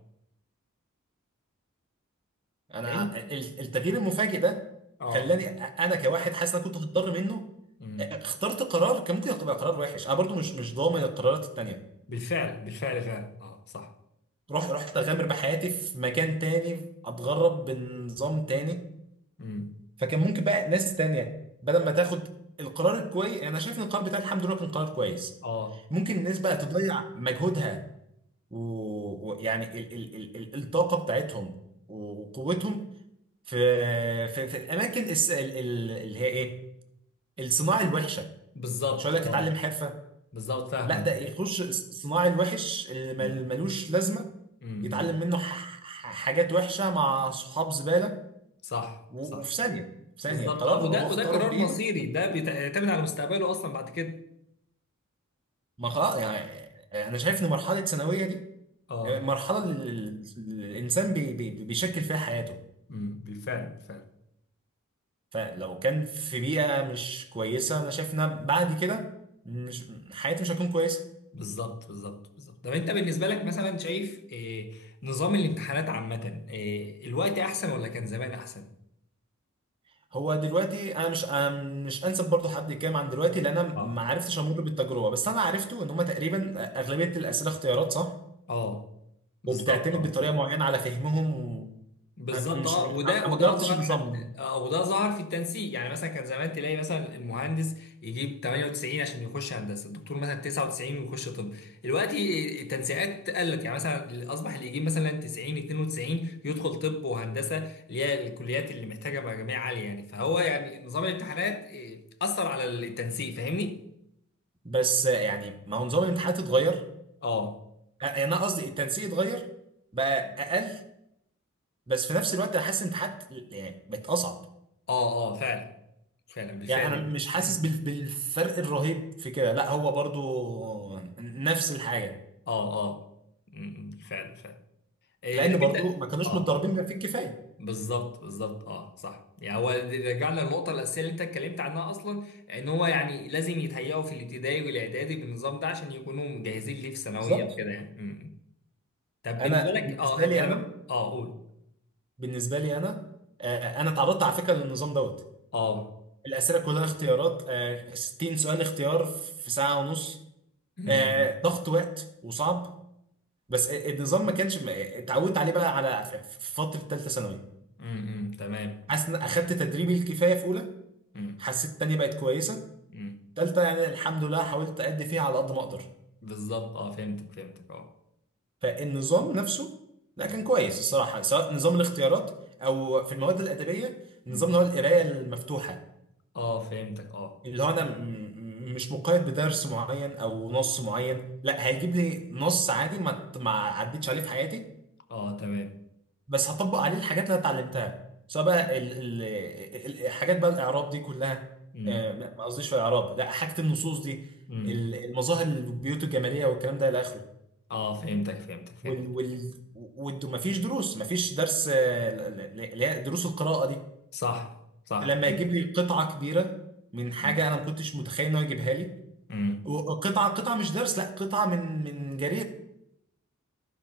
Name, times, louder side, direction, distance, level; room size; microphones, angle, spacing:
voice 1, 2.7-4.6 5.1-7.5 8.0-11.8 14.5-18.9 20.0-21.4 21.6-22.3 22.6-25.3 25.9-27.8 28.5-31.6 31.9-32.9 33.5-36.6 37.4-38.3 39.0-40.0 40.9-44.3 44.8-48.2 49.1-49.9 50.2-51.7 55.8-58.4 59.0-62.6 65.3-69.1 69.5-71.0 80.1-88.2 89.5-91.7 92.3-94.3 114.6-116.8 118.0-119.5 119.9-120.8 121.9-124.4 126.7-132.2 135.3-137.4 147.1-147.5 149.4-150.6 152.2-153.0 153.4-155.2 156.2-160.2 160.9-162.7 163.5-167.4 168.9-170.7 171.4-172.6 173.4-175.9 178.6-179.7 180.2-182.3 182.6-184.0 184.3-185.8 187.4-194.6 196.3-198.0 198.3-201.5 201.8-204.3 204.6-207.2 208.8-213.8 215.0-216.6 216.9-219.0 219.7-222.4, right 3 dB, 25° right, 0.7 m, -28 dB
voice 2, 5.0-5.3 7.8-8.1 12.1-13.9 19.4-19.7 25.4-25.8 38.5-39.5 40.3-41.1 43.2-43.4 44.6-45.1 48.6-49.0 49.3-49.8 50.2-54.2 58.9-59.2 62.9-64.0 71.3-78.7 83.8-83.9 88.5-88.8 89.4-90.1 92.2-94.0 94.4-113.8 117.2-117.6 124.9-125.7 126.3-127.0 127.4-127.6 132.5-133.0 133.5-134.6 135.2-135.8 136.2-136.5 137.6-148.3 149.2-150.6 150.9-151.4 155.5-155.9 160.8-161.3 167.8-168.8 171.1-171.4 172.9-173.2 176.2-177.9 180.2-180.4 184.3-184.4 186.3-187.4 195.1-195.7 201.7-202.0 204.5-204.8 207.7-209.0 214.1-214.6 214.9-215.4 217.2-217.4 219.3-219.7, left 3 dB, 50° left, 0.8 m, -31 dB
11.5 x 5.0 x 5.8 m
head